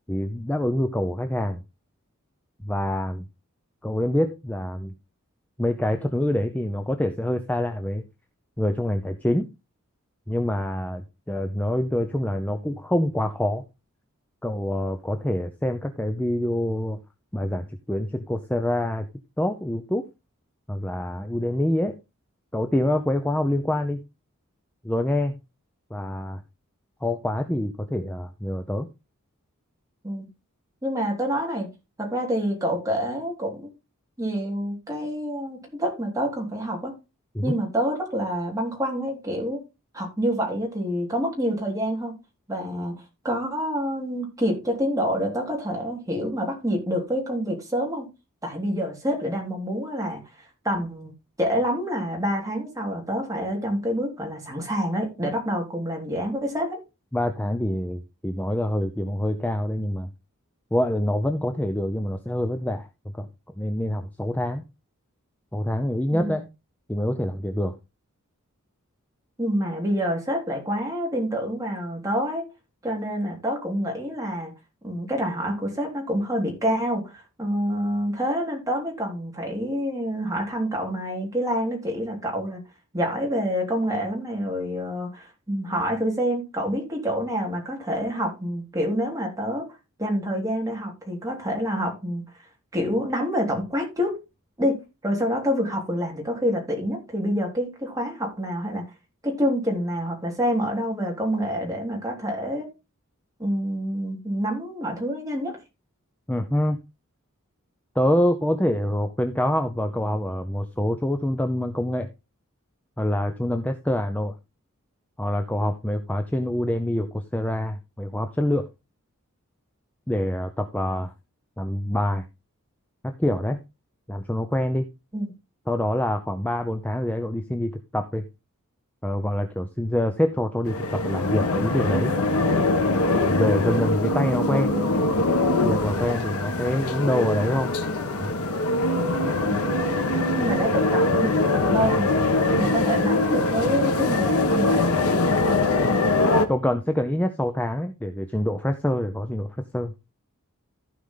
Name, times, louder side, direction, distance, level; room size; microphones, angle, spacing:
voice 1, 0.1-1.6 2.6-3.2 3.8-4.9 5.6-8.0 8.6-9.5 10.3-13.6 14.4-17.0 17.3-19.1 19.4-20.1 20.7-22.0 22.5-24.0 24.8-25.4 25.9-26.4 27.0-28.9 37.3-37.6 57.1-60.1 60.7-62.9 63.1-63.3 63.6-64.6 65.5-66.5 66.9-67.8 106.3-106.8 107.9-112.1 113.0-114.3 115.2-118.7 120.1-121.1 121.6-122.2 123.0-123.6 124.1-124.9 125.7-128.2 129.0-132.1 133.2-134.7 135.6-137.7 138.2-138.3 146.5-149.9, left 1 dB, 5° left, 0.7 m, -26 dB
voice 2, 30.8-31.7 32.0-33.6 34.2-36.9 37.4-39.6 39.9-42.2 42.5-48.1 48.4-50.2 50.6-51.1 51.4-56.8 66.1-66.3 69.4-72.4 72.8-74.5 74.8-82.6 82.9-89.7 90.0-92.2 92.7-94.2 94.6-98.9 99.2-102.7 103.4-105.6 125.1-125.3 139.4-139.7 140.4-145.1, equal, 15° right, 3.6 m, -27 dB
sound 1, 130.7-146.5, left 2 dB, 80° left, 1.5 m, -22 dB
15.0 x 5.0 x 3.9 m
head